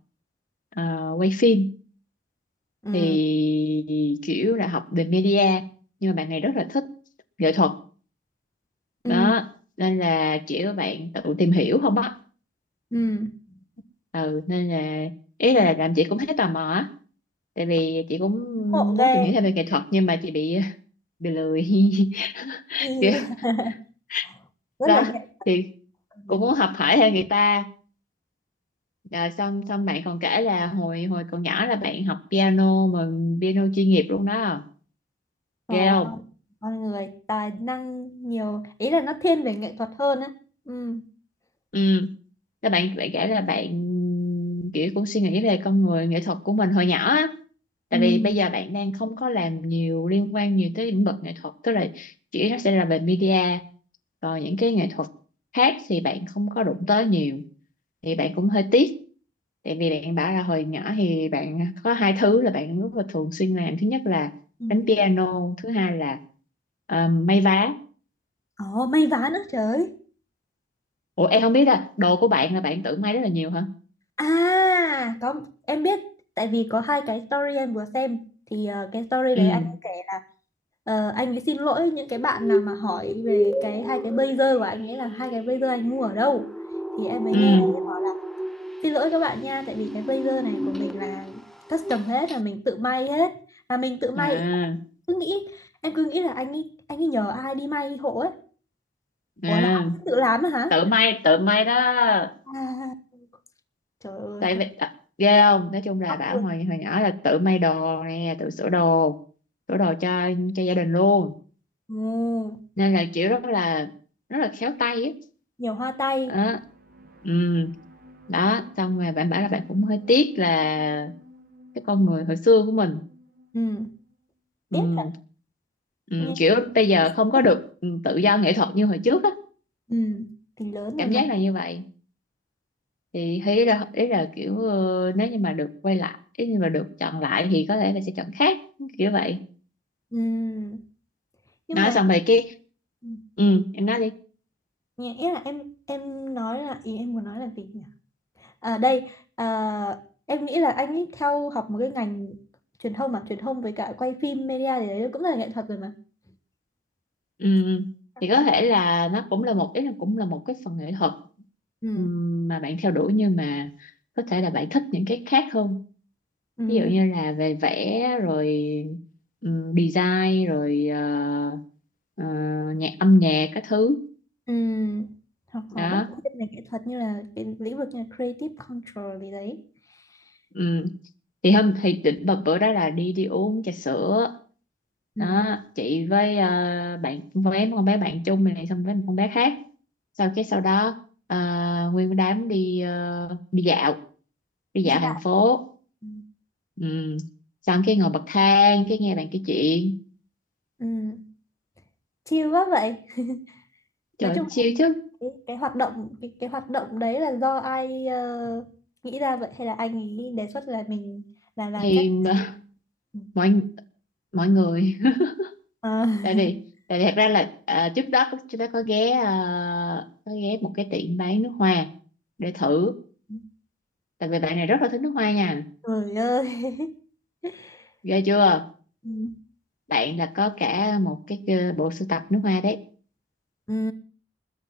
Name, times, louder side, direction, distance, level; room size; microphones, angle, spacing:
voice 1, 0.7-1.7 2.9-5.7 6.0-6.9 7.4-7.8 9.1-9.4 9.8-12.2 14.1-15.1 15.4-16.9 17.6-20.7 21.2-23.2 24.1-24.3 24.9-25.1 25.5-25.6 26.3-27.7 29.1-34.6 35.7-36.1 41.7-42.1 42.6-47.4 47.9-53.6 54.2-55.1 55.5-57.4 58.0-59.0 59.6-64.3 64.7-66.2 66.9-67.8 71.2-73.7 79.3-79.7 87.3-87.7 94.1-94.8 99.4-100.0 100.7-102.3 104.4-104.9 105.2-109.2 109.7-111.3 112.8-113.9 114.3-115.2 116.3-116.6 117.2-117.7 118.3-121.1 121.9-123.0 124.7-125.1 126.1-129.4 131.0-131.8 133.1-139.4 141.7-142.5 143.4-144.2 157.4-157.9 158.2-161.2 162.0-163.7 164.2-165.8 166.7-169.0 169.4-171.6 172.2-174.0 175.7-176.1 180.5-180.9 181.4-184.4 185.2-189.6 190.2-191.0 191.3-194.0 194.7-195.7 196.8-197.2 197.7-200.0 204.2-205.0 211.8-212.6 213.3-213.7 214.3-215.5 216.2-216.5 216.9-221.9 222.4-223.0 224.2-225.7 228.0-228.6 229.9-232.8, left 2 dB, 50° left, 1.3 m, -22 dB
voice 2, 2.8-3.2 9.0-9.3 12.9-13.3 15.4-15.7 18.7-19.3 22.8-23.7 24.8-25.2 26.1-26.5 35.7-36.2 36.6-40.3 40.7-41.0 47.9-48.4 64.6-64.8 68.6-69.9 74.2-76.0 76.4-78.2 78.5-80.2 80.9-86.5 87.0-88.1 88.8-91.4 91.7-93.4 93.7-94.5 95.1-98.4 99.5-100.7 102.5-103.3 104.0-104.6 106.3-106.5 111.9-112.6 115.6-116.4 123.5-123.9 124.7-125.1 126.2-126.4 129.9-130.3 130.6-131.3 140.1-140.8 141.7-142.0 143.0-143.2 145.0-147.9 148.6-150.0 150.3-152.4 152.8-155.9 158.3-158.4 161.8-162.1 166.6-166.9 174.5-175.1 175.5-176.0 176.3-179.6 185.2-185.4 194.8-195.2 196.0-196.2 200.8-201.2 202.3-203.4 204.2-204.5 205.2-208.6 209.0-211.2 211.6-212.1 213.1-213.3 215.8-216.5 223.3-223.4 225.8-226.9 227.4-227.8 229.0-229.3 233.7-233.9, left 1 dB, 20° left, 1.5 m, -26 dB
sound 1, 82.2-91.4 91.7-92.0 92.3-92.4, equal, ahead, 1.0 m, -29 dB
sound 2, 116.6-124.1, equal, 55° right, 2.9 m, -49 dB
21.0 x 8.2 x 7.7 m
head